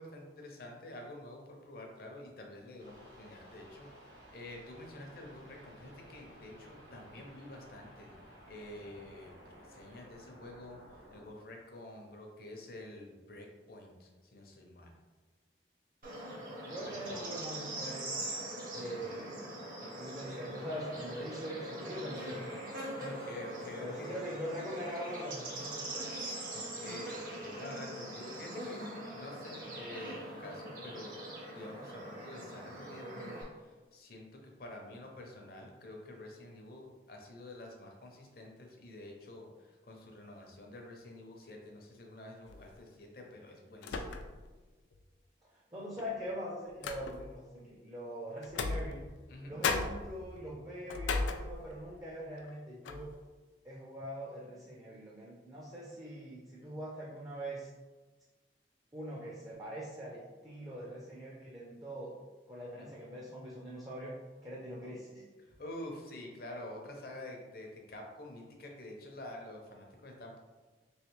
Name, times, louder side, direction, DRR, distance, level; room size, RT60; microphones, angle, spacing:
voice 1, 0.0-3.9 4.3-8.1 8.5-14.9 16.8-17.2 18.7-19.2 22.2-22.4 23.0-24.2 26.5-31.2 31.5-44.2 49.3-49.6 62.8-62.9 65.4-70.4, left 1 dB, 55° left, 1 dB, 0.6 m, -48 dB
sound 1, 2.8-11.3, equal, 80° right, 1.3 m, -55 dB
Bird / Insect, 16.0-33.4, right 1 dB, 50° right, 0.9 m, -42 dB
voice 2, 16.7-18.1 18.7-19.5 19.8-22.6 23.8-26.1 45.5-49.0 49.5-53.1 53.6-57.7 58.9-62.1 62.5-64.2 64.4-65.2, equal, 20° right, -5 dB, 0.5 m, -42 dB
sound 2, 42.5-42.8 43.8-44.5 44.9-45.0 46.0-47.4 48.4-49.3 49.6-52.0 52.4-52.5 52.8-53.2, left 4 dB, 90° left, 0.3 m, -37 dB
3.2 x 3.1 x 3.1 m, 1.3 s
head